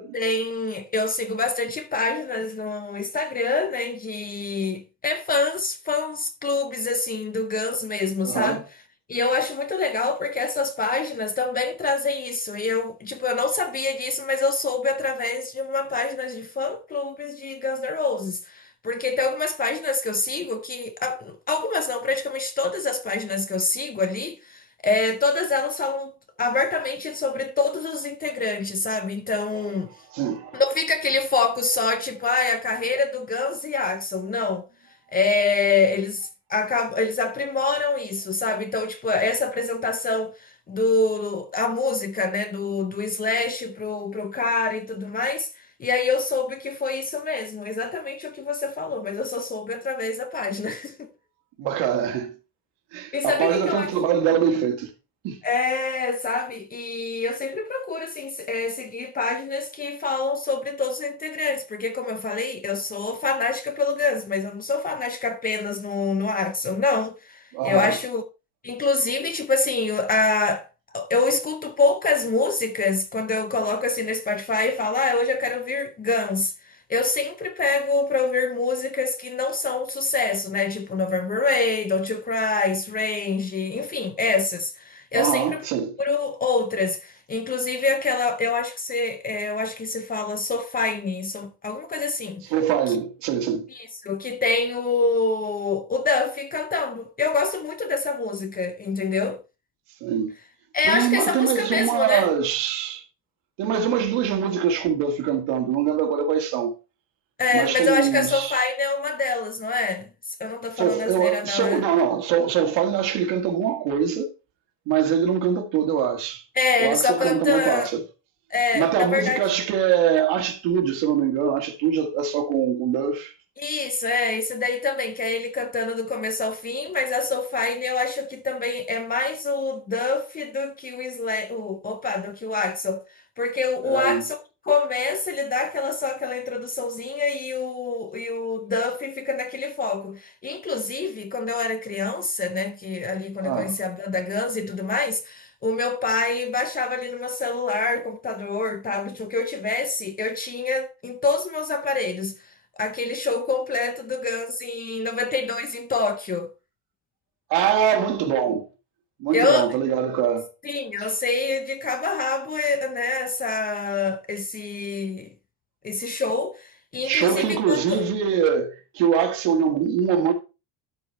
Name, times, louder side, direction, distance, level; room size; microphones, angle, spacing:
voice 1, 0.1-8.6 9.1-26.1 26.4-29.9 30.5-34.6 35.1-51.1 53.1-53.9 55.4-68.2 68.6-70.7 70.9-85.7 86.0-92.4 92.9-93.0 93.7-99.4 100.7-102.3 107.4-111.8 116.6-117.9 118.5-119.4 123.6-133.0 133.4-134.4 134.6-152.3 152.8-156.5 159.3-159.7 160.6-165.3 165.8-168.0, left 4 dB, 20° left, 0.6 m, -25 dB
voice 2, 8.2-8.6 30.1-30.6 51.6-52.3 52.9-54.9 55.2-55.4 67.5-68.0 85.1-86.0 92.5-93.7 100.0-100.3 100.8-103.0 103.6-106.7 107.5-108.6 110.8-114.3 114.9-116.4 116.8-118.0 118.7-123.3 133.9-134.2 143.4-143.7 157.5-158.7 159.2-160.5 161.0-161.1 167.0-170.3, right 9 dB, 70° right, 2.1 m, -23 dB
12.0 x 5.0 x 4.2 m
cardioid pair, 165°, 45 cm